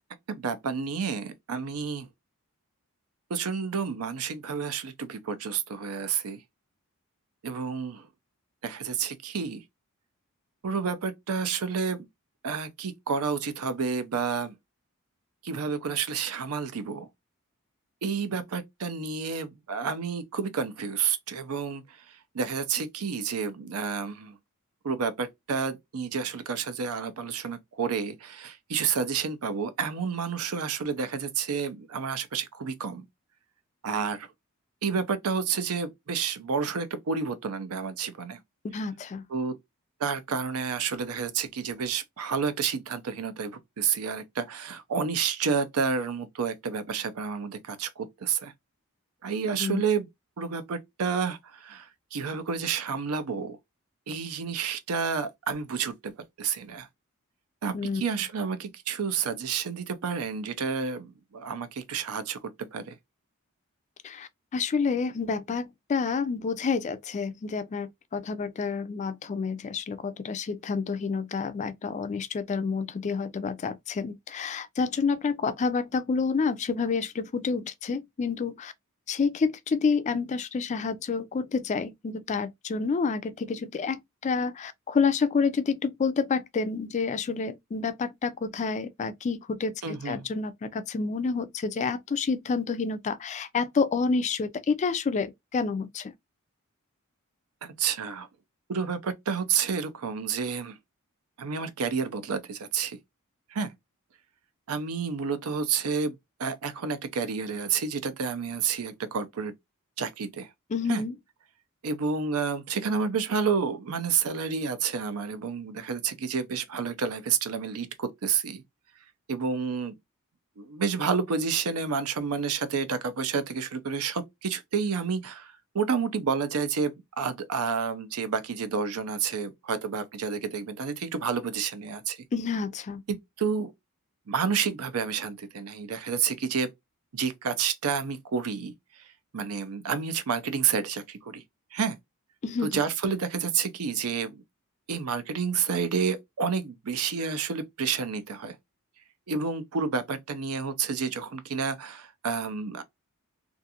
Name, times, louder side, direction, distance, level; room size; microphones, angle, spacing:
voice 1, 0.3-2.1 3.3-6.4 7.4-8.1 8.6-9.6 10.6-12.1 12.4-14.5 15.4-17.1 18.0-21.8 22.3-24.4 24.8-33.0 33.8-34.3 34.8-38.4 39.3-39.5 40.0-48.5 49.2-50.1 50.4-53.6 54.1-56.1 56.4-56.9 57.6-62.4 62.7-63.0 89.8-90.3 97.6-98.3 98.7-100.8 101.4-103.0 103.5-103.7 104.7-109.5 110.0-110.5 110.9-111.0 111.8-118.6 119.3-120.0 120.6-132.2 133.1-133.7 134.3-136.7 137.1-139.0 139.3-141.4 141.7-142.0 142.6-144.4 144.9-148.6 149.3-152.8, right 6 dB, 85° right, 0.5 m, -30 dB
voice 2, 38.7-39.2 49.6-49.8 57.7-58.0 64.0-78.7 79.1-96.1 110.7-111.1 132.3-133.0 142.4-142.7, left 5 dB, 35° left, 0.3 m, -29 dB
2.5 x 2.4 x 2.7 m
head